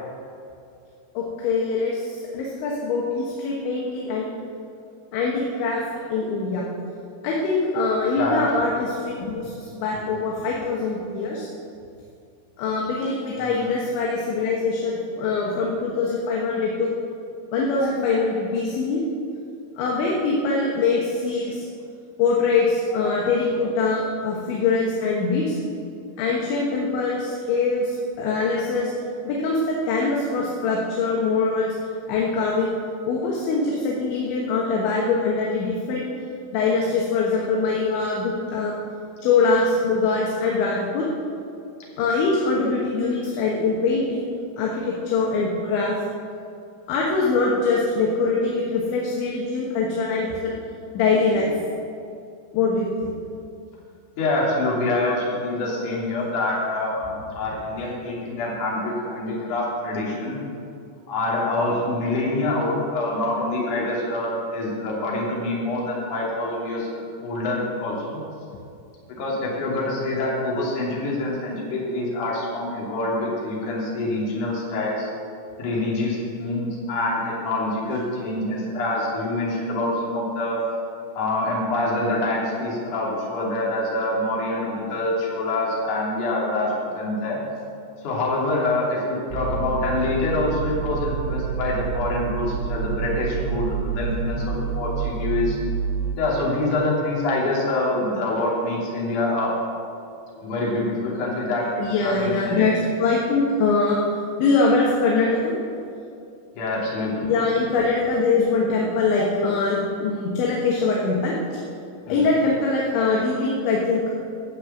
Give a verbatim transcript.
Okay, let's discuss about history, painting, and handicraft in India. I think uh, India Yeah, art history goes back over five thousand years, uh, beginning with the Indus Valley civilization uh, from two thousand five hundred to one thousand five hundred B C E, uh, where people made seals, portraits, uh, terracotta uh, figurines, and beads. Ancient temples, caves, palaces becomes the canvas for sculpture, murals, and carving. Over centuries, I think Indian art evolved under the different dynasties, for example, Mayura, Gupta, Cholas, Mughals, and Rajput, uh, each contributing unique style in painting, architecture, and craft. Art was not just decorative, it reflects religion, culture, and as well daily life. What do you think? yeah, absolutely. I also feel the same here that um, our Indian painting and handi- handicraft tradition are also millennia old. Uh, not only, I guess, uh, is according to me more than five thousand years older also. Because if you're going to say that over centuries and centuries, these arts form evolved with, you can say, regional styles, religious themes, and technological changes. As you mentioned about some of the uh, empires or the dynasties uh, which were there, as uh, Mauryan, Mughal, Cholas, and yeah, Rajput and there. So, however, uh, if you talk about, and later also it was influenced by the foreign rules such as the British rule, the influence of the Portuguese. Yeah, so these are the things I guess uh, the what makes India a very beautiful country that uh, Yeah, yeah, even that's true. I think. Uh, do you aware of Karnataka? yeah, absolutely. Yeah, in Karnataka there is one temple like uh, mm, Chalakeshwara temple. In that Hmm. temple, like uh, during I think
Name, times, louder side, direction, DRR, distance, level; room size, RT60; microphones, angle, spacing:
voice 1, 1.2-4.3 5.1-5.8 6.1-6.6 7.2-11.5 12.6-16.9 17.5-19.0 19.8-21.6 22.2-25.6 26.2-28.9 29.3-31.7 32.1-32.7 33.1-36.1 36.5-38.7 39.2-41.1 42.0-46.0 46.9-50.5 51.0-51.5 52.5-53.2 100.4-100.5 101.8-104.0 104.4-105.6 107.2-111.4 112.1-114.1, left 4 dB, 80° left, -3 dB, 3.7 m, -23 dB
voice 2, 13.4-13.7 54.2-60.4 61.1-68.2 69.2-75.1 75.6-80.6 81.1-87.4 88.0-95.6 96.2-99.5 100.4-102.7 106.6-107.1 112.1-112.3, left 2 dB, 45° left, -5 dB, 3.8 m, -25 dB
sound 1, 89.3-96.2, right 6 dB, 85° right, 3.4 m, -28 dB
13.0 x 7.4 x 7.9 m, 2.5 s
omnidirectional pair, 5.3 m